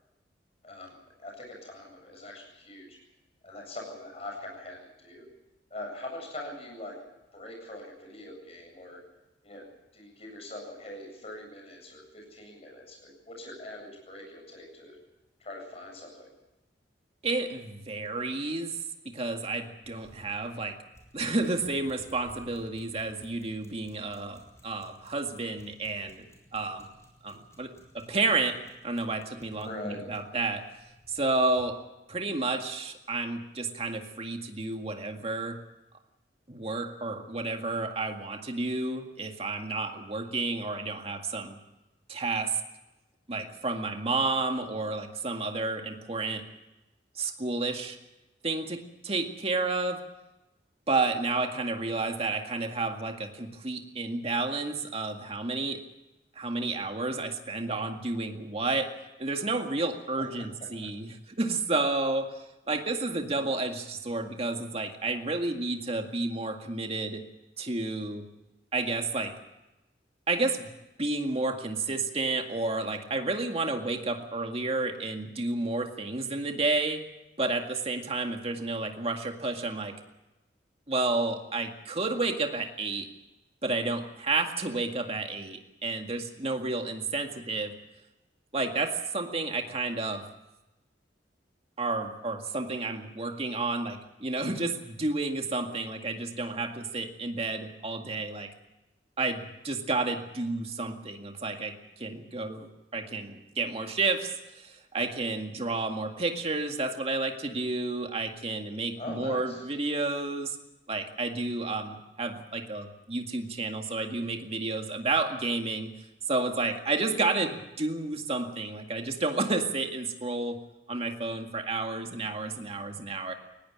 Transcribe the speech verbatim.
um, I think a time is actually huge, and that's something that I've kind of had to do. Uh, how much time do you like break for like a video game, or you know, do you give yourself like, hey, thirty minutes or fifteen minutes? Like, what's your average break you'll take to try to find something? It varies because I don't have like the same responsibilities as you do, being a, a husband and um, um, what- a parent. I don't know why it took me long to think Right. about that. So pretty much, I'm just kind of free to do whatever work or whatever I want to do if I'm not working or I don't have some task like from my mom or like some other important schoolish thing to take care of. But now I kind of realize that I kind of have like a complete imbalance of how many how many hours I spend on doing what, and there's no real urgency. So like this is a double-edged sword because it's like I really need to be more committed to, I guess like I guess being more consistent, or like I really want to wake up earlier and do more things in the day, but at the same time if there's no like rush or push, I'm like, well, I could wake up at eight, but I don't have to wake up at eight, and there's no real incentive. Like that's something I kind of are, or something I'm working on. Like you know, just doing something. Like I just don't have to sit in bed all day. Like I just gotta do something. It's like I can go, I can get more shifts. I can draw more pictures. That's what I like to do. I can make Oh, more nice. videos. Like I do um, have like a YouTube channel, so I do make videos about gaming. So it's like I just gotta do something. Like I just don't want to sit and scroll on my phone for hours and hours and hours and hours.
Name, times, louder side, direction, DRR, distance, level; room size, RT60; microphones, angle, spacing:
voice 1, 0.6-3.0 3.4-5.2 5.7-6.9 7.3-9.0 9.4-9.6 9.9-12.0 12.3-15.0 15.4-16.3 29.6-30.0 109.0-109.6, left 1 dB, 35° left, 0 dB, 7.9 m, -42 dB
voice 2, 17.2-18.8 19.1-20.8 21.1-26.3 26.5-26.8 27.2-30.7 31.1-31.8 32.1-35.6 36.5-41.6 42.1-42.6 43.3-46.4 47.2-48.0 48.4-50.0 50.9-55.8 56.4-58.9 59.2-62.4 62.7-67.2 67.6-68.3 68.7-69.3 70.3-70.7 71.0-77.0 77.4-79.9 80.9-83.1 83.6-87.7 88.5-90.2 91.8-98.5 99.2-110.6 110.9-115.9 116.3-120.6 120.9-123.3, right 3 dB, 35° right, 4 dB, 2.0 m, -31 dB
sound 1, 19.8-31.7, equal, 15° left, 5.6 m, -57 dB
20.0 x 17.0 x 8.6 m, 0.99 s
head